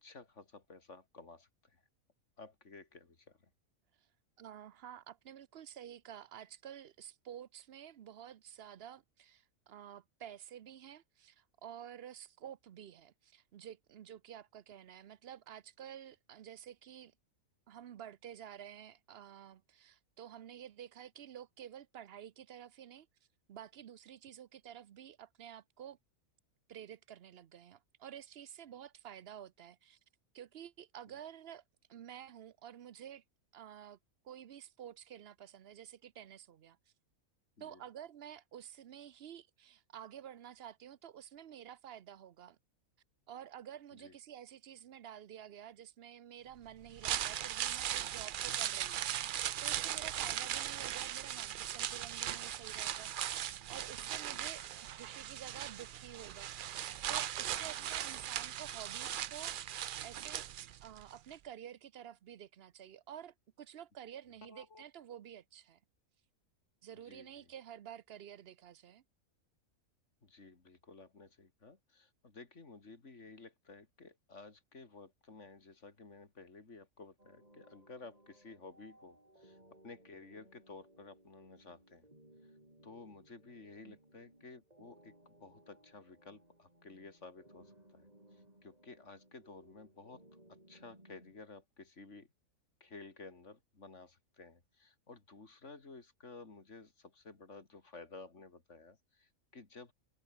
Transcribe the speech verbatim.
अच्छा खासा पैसा आप कमा सकते हैं। आपके क्या विचार हैं? अ, हाँ, आपने बिल्कुल सही कहा। आजकल स्पोर्ट्स में बहुत ज़्यादा अ, पैसे भी हैं और स्कोप भी है, जे जो कि आपका कहना है। मतलब आजकल अ, जैसे कि हम बढ़ते जा रहे हैं अ, तो हमने ये देखा है कि लोग केवल पढ़ाई की तरफ ही नहीं, बाकी दूसरी चीज़ों की तरफ भी अपने आप को प्रेरित करने लग गए हैं और इस चीज़ से बहुत फ़ायदा होता है। क्योंकि हुँ, अगर मैं हूँ और मुझे अ, कोई भी स्पोर्ट्स खेलना पसंद है, जैसे कि टेनिस हो गया, तो जी, अगर मैं उसमें ही आगे बढ़ना चाहती हूँ, तो उसमें मेरा फ़ायदा होगा और अगर मुझे जी, किसी ऐसी चीज़ में डाल दिया गया, जिसमें मेरा मन नहीं लगता, फिर भी मैं उस जॉब को कर रही हूँ, तो उससे मेरा फ़ायदा भी नहीं होगा और मेरा मानसिक संतुलन भी नहीं सही रहेगा और उससे मुझे खुशी की जगह दुःख ही होगा। तो इससे अच्छा इंसान को हॉबीज़ को ऐसे अ, अपने करियर की तरफ भी देखना चाहिए और कुछ लोग करियर नहीं देखते हैं, तो वो भी अच्छा है। ज़रूरी जी, नहीं जी। कि हर बार करियर देखा जाए। जी, बिल्कुल आपने सही कहा और देखिए मुझे भी यही लगता है कि आज के वक़्त में जैसा कि मैंने पहले भी आपको बताया कि अगर आप किसी हॉबी को अपने करियर के तौर पर अपनाना चाहते हैं, तो मुझे भी यही लगता है कि वो एक बहुत अच्छा विकल्प आपके लिए साबित हो सकता है। क्योंकि आज के दौर में बहुत अच्छा करियर आप किसी भी खेल के अंदर बना सकते हैं। और दूसरा जो इसका मुझे सबसे बड़ा जो फ़ायदा आपने बताया कि जब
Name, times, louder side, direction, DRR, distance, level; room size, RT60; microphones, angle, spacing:
voice 1, 0.0-1.8 2.4-3.4 37.6-37.8 43.9-44.2 50.3-50.5 54.3-54.5 57.6-57.9 64.4-64.8 66.9-67.5 70.2-79.6 79.8-82.1 82.8-90.2 90.5-92.3 92.8-99.9, left 3 dB, 55° left, 3.1 m, -54 dB
voice 2, 4.4-17.1 17.7-23.1 23.5-26.0 26.7-30.0 30.3-31.6 31.9-33.2 33.5-34.0 34.2-36.8 37.6-42.6 43.3-54.6 55.0-60.5 60.8-65.8 66.8-69.0 83.8-84.0, right 10 dB, 55° right, 0.8 m, -51 dB
sound 1, 46.8-61.0 61.3-61.4, right 11 dB, 85° right, 0.4 m, -38 dB
sound 2, 77.2-91.4, right 1 dB, 25° right, 6.3 m, -63 dB
open air
omnidirectional pair, 1.5 m